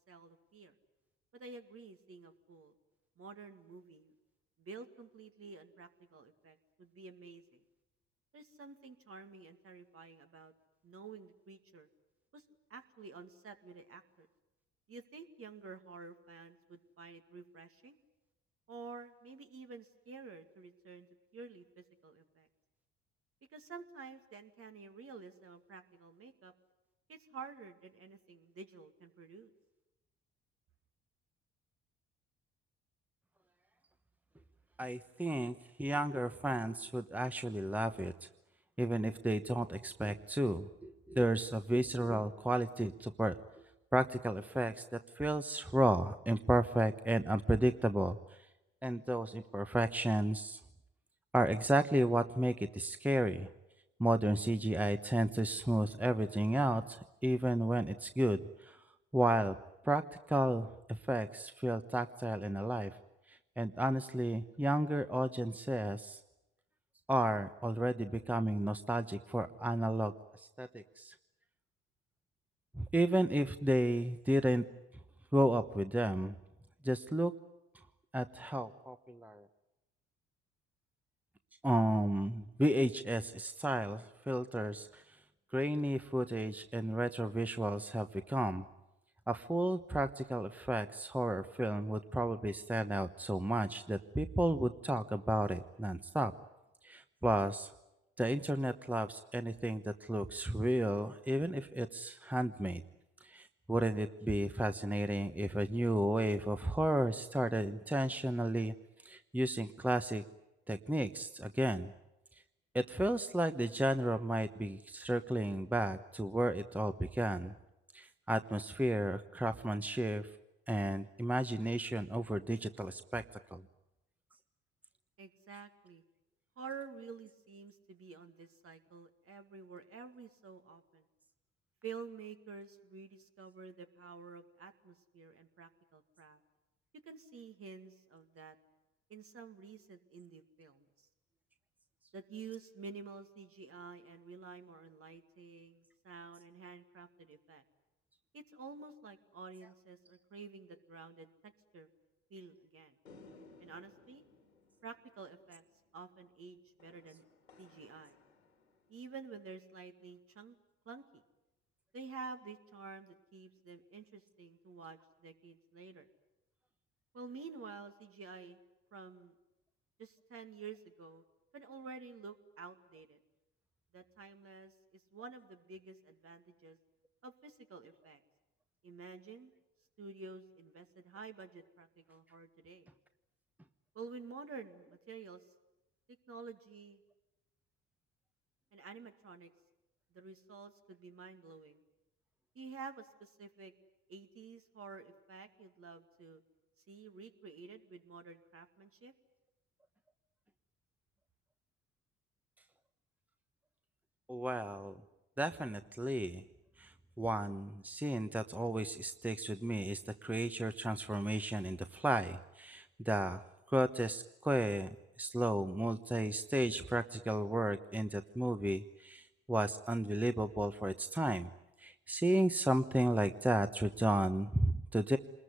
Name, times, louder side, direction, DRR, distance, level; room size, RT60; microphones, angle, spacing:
voice 1, 0.1-0.7 1.3-2.8 3.2-4.1 4.6-7.6 8.3-10.5 10.8-11.9 12.3-12.4 12.7-14.3 14.9-18.0 18.7-21.1 21.3-22.5 23.5-26.5 27.1-29.5 125.2-126.0 126.6-131.1 131.8-136.4 137.1-138.6 139.1-140.9 142.1-147.6 148.3-151.9 152.3-153.0 153.6-154.2 154.8-155.6 155.9-157.2 157.6-158.2 158.9-160.6 160.9-161.2 161.9-166.1 167.1-168.6 168.9-169.3 170.0-171.2 171.5-173.2 173.9-176.8 177.2-178.2 178.8-179.5 180.0-182.9 183.9-185.5 186.1-187.0 188.7-189.5 190.1-191.8 192.5-193.7 194.1-196.4 196.9-199.1, right 5 dB, 45° right, 8 dB, 2.3 m, -50 dB
voice 2, 34.8-38.1 38.8-43.4 43.9-44.8 45.2-48.2 48.8-50.6 51.3-53.5 54.0-58.8 59.1-59.5 59.8-60.0 60.3-62.9 63.3-66.2 67.1-71.1 72.7-74.6 75.3-76.4 76.8-77.3 78.1-79.4 81.6-85.0 85.5-88.6 89.3-96.3 96.8-97.7 98.2-102.8 103.2-108.7 109.0-110.2 110.7-111.9 112.7-117.5 117.9-120.3 120.7-123.2 123.5-123.6 204.3-204.9 205.4-206.4 206.8-213.4 213.7-221.5 221.8-225.2, right 1 dB, 5° right, 10 dB, 1.1 m, -33 dB
sound 1, 153.1-159.6, left 3 dB, 90° left, 2.2 m, -62 dB
27.0 x 21.0 x 9.7 m, 0.94 s
figure-of-eight pair, 50°, 32 cm